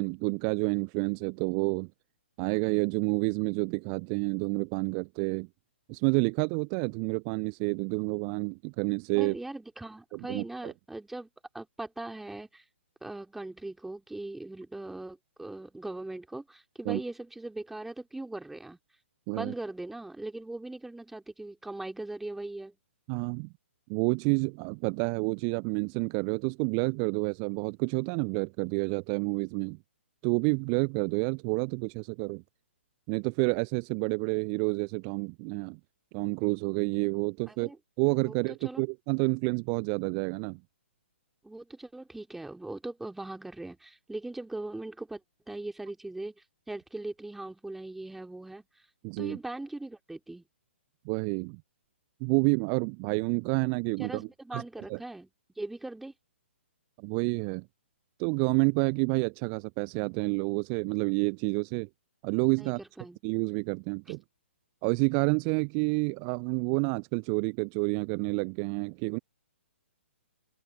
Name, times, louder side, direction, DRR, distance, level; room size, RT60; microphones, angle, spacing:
voice 1, 0.0-1.9 2.4-5.5 5.9-9.4 10.1-10.7 16.9-17.0 19.3-19.5 23.1-23.5 23.9-29.8 30.2-32.4 33.1-35.8 36.1-37.7 38.0-40.6 49.0-49.4 51.0-51.6 52.2-54.6 54.9-55.0 57.0-57.6 58.2-61.9 62.2-62.8 63.2-64.2 64.8-69.2, right 40 dB or more, 25° right, 0.5 m, -29 dB
voice 2, 9.1-11.3 11.5-12.6 13.0-18.8 19.3-22.8 37.5-37.8 38.2-38.8 41.4-45.2 45.5-48.6 49.2-50.4 54.0-55.3 55.6-56.1 62.6-63.2, right 2 dB, 5° right, 3.4 m, -40 dB
open air
figure-of-eight pair, 125°, 7 cm